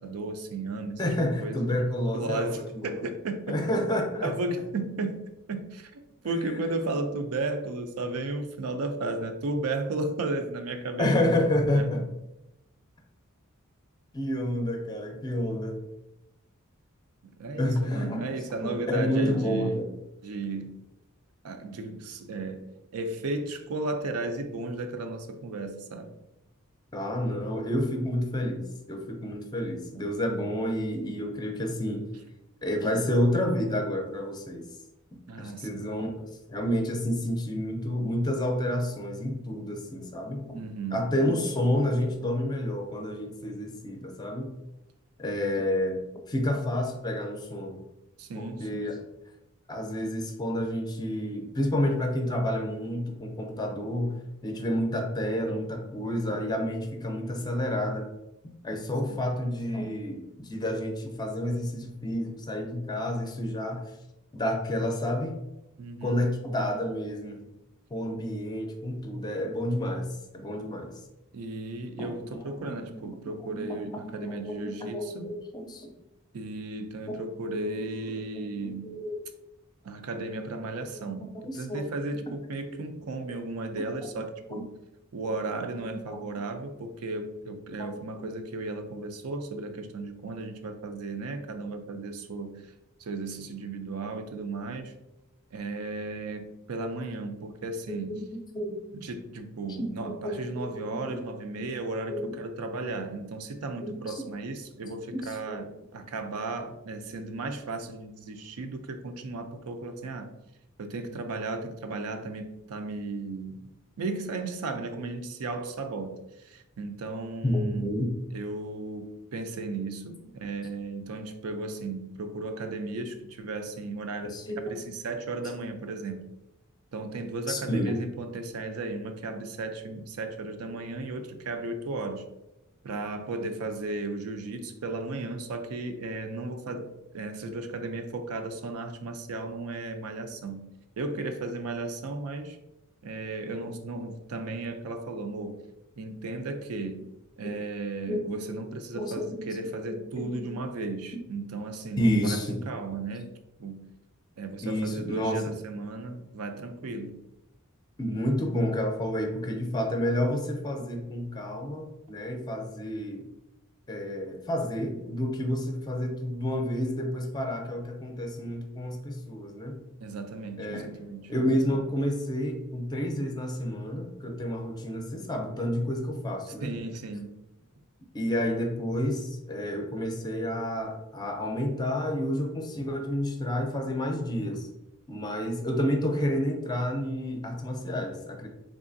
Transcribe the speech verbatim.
doce, inhame, esse tipo de coisa. Tuberculose é Tuberculose. ótimo. É porque, porque quando eu falo tubérculo, só vem o final da frase, né? Tuberculose na minha cabeça, tipo, tubérculo. Que onda, cara, que onda. É isso, mano. É isso. A É novidade muito aí bom, de, cara. de, ah, de é, efeitos colaterais e bons daquela nossa conversa, sabe? Ah, não, eu fico muito feliz, eu fico muito feliz. Deus é bom e, e eu creio que assim, é, vai ser outra vida agora para vocês. Acho Ah, que vocês sim. vão realmente assim sentir muito, muitas alterações em tudo, assim, sabe? Uhum. Até no sono a gente dorme melhor quando a gente se exercita, sabe? É, fica fácil pegar no sono, Sim, sim, porque sim. às vezes, quando a gente, principalmente para quem trabalha muito com computador, a gente vê muita tela, muita coisa, e a mente fica muito acelerada. Aí só o fato de, de da gente fazer um exercício físico, sair de casa, isso já dá aquela, sabe, Uhum. conectada mesmo com o ambiente, com tudo. É, é bom demais, é bom demais. E eu tô procurando, né? Tipo, procurei academia de jiu-jitsu e também procurei a academia para malhação. Eu tentei fazer, tipo, meio que um combo em alguma delas, só que, tipo, o horário não é favorável, porque eu, é, foi uma coisa que eu e ela conversou sobre a questão de quando a gente vai fazer, né? Cada um vai fazer seu, seu exercício individual e tudo mais, é, pela manhã, porque, assim, de, tipo, no- a partir de nove horas, nove e meia é o horário que eu quero trabalhar. Então, se está muito próximo a isso, eu vou ficar, acabar, é, sendo mais fácil de desistir do que continuar, porque eu vou falar assim, ah, eu tenho que trabalhar, eu tenho que trabalhar, tá me, tá me... Meio que a gente sabe, né, como a gente se auto-sabota. Então, Uhum. eu pensei nisso. É, então, a gente pegou, assim, procurou academias que tivessem horários que abrissem sete horas da manhã, por exemplo. Então, tem duas academias em Sim. potenciais aí, uma que abre sete sete horas da manhã e outra que abre oito horas, para poder fazer o jiu-jitsu pela manhã, só que é, não vou fazer, essas duas academias focadas só na arte marcial, não é malhação. Eu queria fazer malhação, mas é, eu não, não, também é o que ela falou, amor, entenda que é, você não precisa fazer, querer fazer tudo de uma vez. Então, assim, vai com Isso, calma, né? Tipo, é, você vai fazer isso. dois dias na Nossa, semana, vai tranquilo. muito bom que ela falou aí, porque de fato é melhor você fazer com calma, né, e fazer é, fazer do que você fazer tudo de uma vez e depois parar, que é o que acontece muito com as pessoas, né? Exatamente, exatamente. Eu mesmo comecei com três vezes na semana, que eu tenho uma rotina, você sabe, o tanto de coisa que eu faço, né? Sim, sim. E aí depois é, eu comecei a, a aumentar e hoje eu consigo administrar e fazer mais dias. Mas eu também estou querendo entrar em artes marciais, acredito.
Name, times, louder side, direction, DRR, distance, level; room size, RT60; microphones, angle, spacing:
voice 1, 0.0-1.7 2.1-3.5 4.2-11.2 11.7-11.9 17.4-19.8 20.2-20.8 21.4-26.1 35.3-36.0 40.5-41.4 48.2-48.9 59.1-59.2 65.8-66.1 71.3-75.4 76.3-79.0 79.8-84.7 85.1-92.7 93.0-94.9 95.5-98.2 98.9-110.3 110.8-117.9 118.3-126.3 126.9-132.3 132.8-136.9 137.1-140.7 141.0-142.6 143.0-145.6 146.0-147.1 147.4-153.3 153.6-153.9 154.4-157.2 170.0-171.3 176.6-177.4, right 2 dB, 85° right, 7 dB, 0.5 m, -35 dB
voice 2, 1.0-3.0 3.5-4.3 11.0-12.1 14.1-15.8 17.6-18.3 18.6-19.9 26.9-32.1 32.6-34.6 35.1-36.1 36.5-40.6 40.9-44.5 45.2-46.0 46.3-47.8 48.3-49.0 49.7-54.2 54.4-58.1 58.6-63.8 64.3-65.3 66.0-67.4 67.9-70.1 70.3-71.0 72.0-72.1 72.4-72.7 73.0-73.8 74.2-75.9 77.5-77.7 78.1-79.2 80.9-81.0 81.5-81.9 82.7-82.8 83.3-83.4 84.5-84.6 85.2-85.3 85.8-86.2 87.8-87.9 88.2-88.3 97.9-98.2 98.5-98.8 99.7-99.8 100.0-101.2 102.1-102.3 103.8-104.0 105.1-105.2 105.5-105.6 117.4-118.1 124.2-124.8 127.5-128.0 147.4-147.6 148.1-148.2 148.9-149.5 149.9-150.6 152.0-152.6 154.6-155.4 158.0-163.3 163.9-169.8 170.6-170.9 171.3-176.7 178.1-184.7 185.1-188.5, left 1 dB, 20° left, 3 dB, 0.5 m, -30 dB
3.6 x 3.2 x 2.5 m, 0.90 s
head